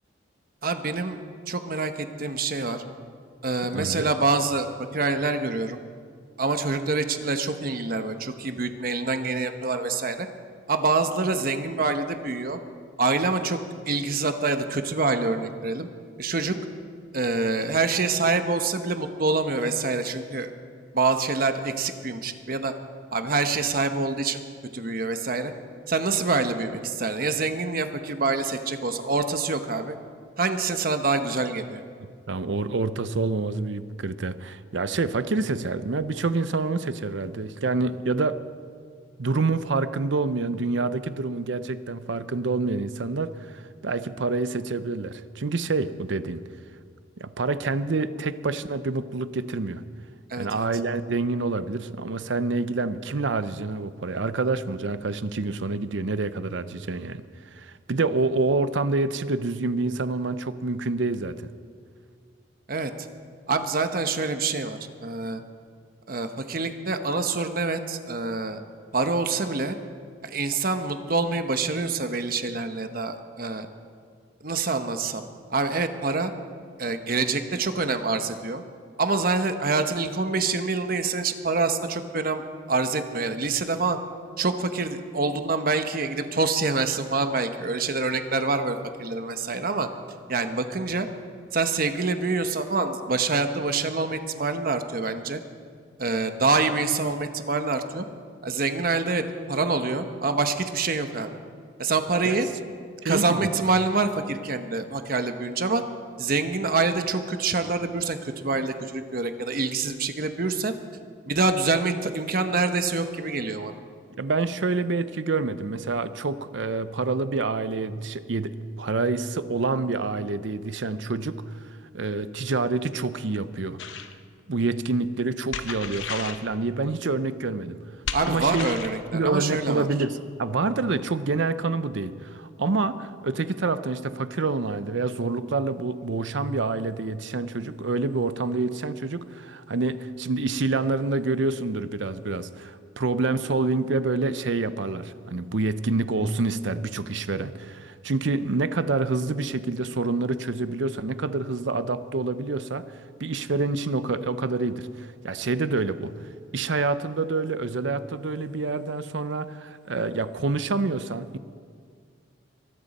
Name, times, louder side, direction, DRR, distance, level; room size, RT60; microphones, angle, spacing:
voice 1, 0.6-1.2 1.5-2.8 3.4-4.7 4.9-5.8 6.4-10.3 10.7-12.6 13.0-13.6 13.8-15.9 16.2-16.6 17.1-20.5 20.9-22.7 23.1-24.4 24.7-25.5 25.9-30.0 30.4-31.8 50.3-50.7 62.7-62.9 63.5-65.4 66.1-68.6 68.9-69.8 70.2-73.7 74.4-75.2 75.5-76.3 76.8-78.6 79.0-82.4 82.7-84.0 84.4-89.9 90.3-91.1 91.5-95.4 96.0-98.0 98.4-101.4 101.8-102.5 103.0-105.8 106.2-110.7 111.3-113.7 128.1-129.9, right 3 dB, 50° right, 8 dB, 1.0 m, -26 dB
voice 2, 3.7-4.1 32.0-38.4 39.2-46.4 47.2-49.8 50.4-57.2 57.5-61.5 102.2-102.4 103.0-103.4 114.2-118.5 118.8-121.6 121.9-123.8 124.5-127.8 128.2-128.7 129.1-152.8 153.2-156.1 156.5-161.4, right 3 dB, 75° right, 13 dB, 0.6 m, -27 dB
sound 1, 123.8-124.1 125.5-126.5 128.1-129.0, left 6 dB, 80° left, 0.9 m, -33 dB
23.0 x 13.0 x 4.2 m, 2.1 s
head